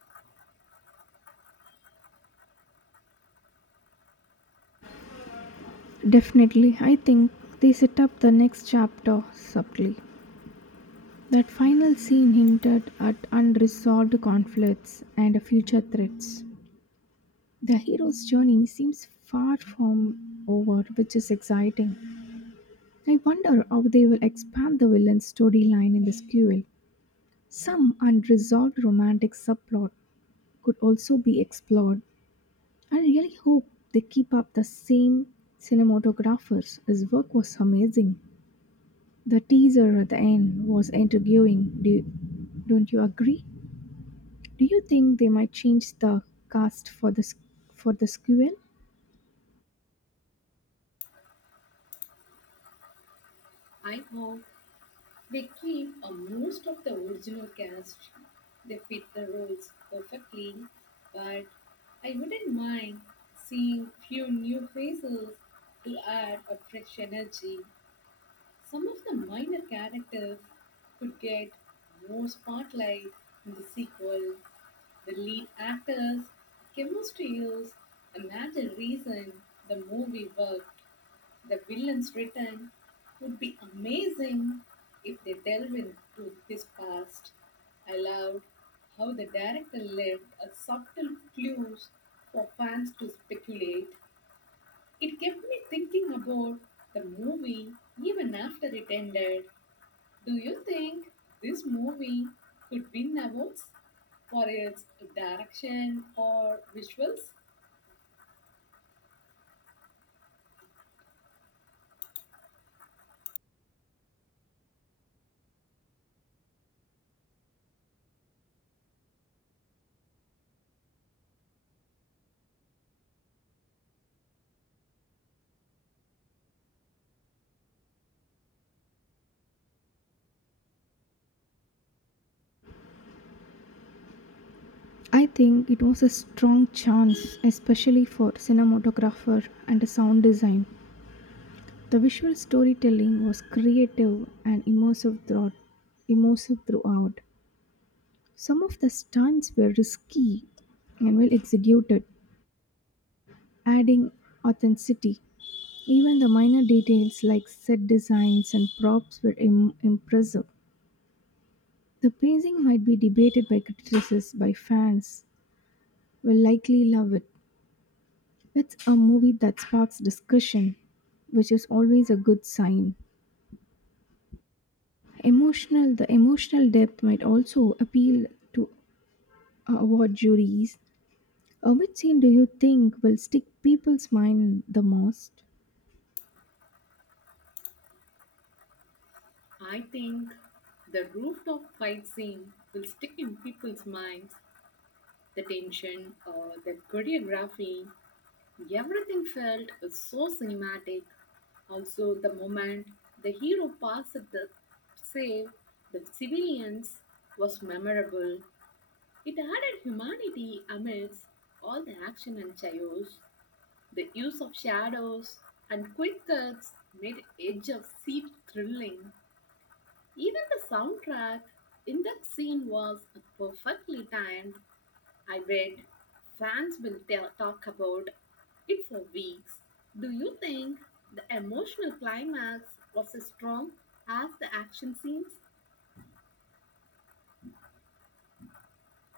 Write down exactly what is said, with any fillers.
Definitely, I think they set up the next chapter subtly. That final scene hinted at unresolved conflicts and future threats. The hero's journey seems far from over, which is exciting. I wonder how they will expand the villain's storyline in the sequel. Some unresolved romantic subplot could also be explored. I really hope they keep up the same cinematographers. His work was amazing. The teaser at the end was intriguing. Do you, don't you agree? Do you think they might change the cast for the s- for the sequel? I hope they keep a most of the original cast. They fit the roles perfectly, but I wouldn't mind seeing few new faces to add a fresh energy. Some of the minor characters could get more spotlight in the sequel. The lead actors' chemistry is a major reason the movie worked. The villain's return would be amazing if they delve into his past. I loved how the director left a subtle clues for fans to speculate. It kept me thinking about the movie even after it ended. Do you think this movie could win awards for its direction or visuals? I think it was a strong chance, especially for cinematographer and sound design. The visual storytelling was creative and immersive throughout. Immersive throughout. Some of the stunts were risky and well executed, adding authenticity. Even the minor details like set designs and props were Im- impressive. The pacing might be debated by critics, by fans will likely love it. It's a movie that sparks discussion, which is always a good sign. Emotional, the emotional depth might also appeal to uh, award juries. Uh, which scene do you think will stick people's mind the most? I think the rooftop fight scene will stick in people's minds. The tension, uh, the choreography, everything felt so cinematic. Also, the moment the hero passed the save the civilians was memorable. It added humanity amidst all the action and chaos. The use of shadows and quick cuts made Edge of Sea thrilling. Even the soundtrack in that scene was perfectly timed. I bet fans will tell, talk about it for weeks. Do you think the emotional climax was as strong as the action scenes?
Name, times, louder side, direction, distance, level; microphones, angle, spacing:
voice 1, 0.1-0.4 0.7-1.4 51.1-51.2 52.5-53.2 53.7-54.5 55.0-58.3 58.6-60.7 61.1-67.7 68.0-68.1 68.7-70.7 71.0-71.6 71.9-73.2 73.4-77.9 78.1-80.7 81.2-82.7 83.1-84.6 85.0-87.5 87.8-88.7 89.0-91.9 92.3-94.0 94.3-94.4 94.7-99.5 100.2-103.7 104.3-107.3 112.0-112.4 189.6-190.5 190.8-194.4 195.4-197.9 198.6-201.1 201.7-204.5 205.1-205.6 205.9-206.9 207.4-208.5 209.2-211.2 211.6-213.2 213.9-219.1 220.2-221.5 221.9-223.0 223.4-224.6 225.3-225.9 226.4-228.1 228.7-229.4 229.9-233.8 234.1-235.3 236.0-236.1 237.4-237.7 238.4-238.6, left 2 dB, 55° left, 4.3 m, -35 dB
voice 2, 4.8-16.6 17.6-22.5 23.1-26.6 27.5-29.9 30.6-32.0 32.9-33.6 33.9-35.3 35.6-38.2 39.3-44.1 44.6-46.2 46.5-47.3 47.8-48.6 133.1-133.4 133.7-145.5 146.1-147.1 148.4-150.4 151.0-152.0 153.7-154.1 154.4-160.4 162.0-165.1 166.2-167.2 168.5-170.7 171.3-172.9 175.1-178.7 179.7-180.7 181.6-185.3, left 1 dB, 80° left, 2.3 m, -22 dB
head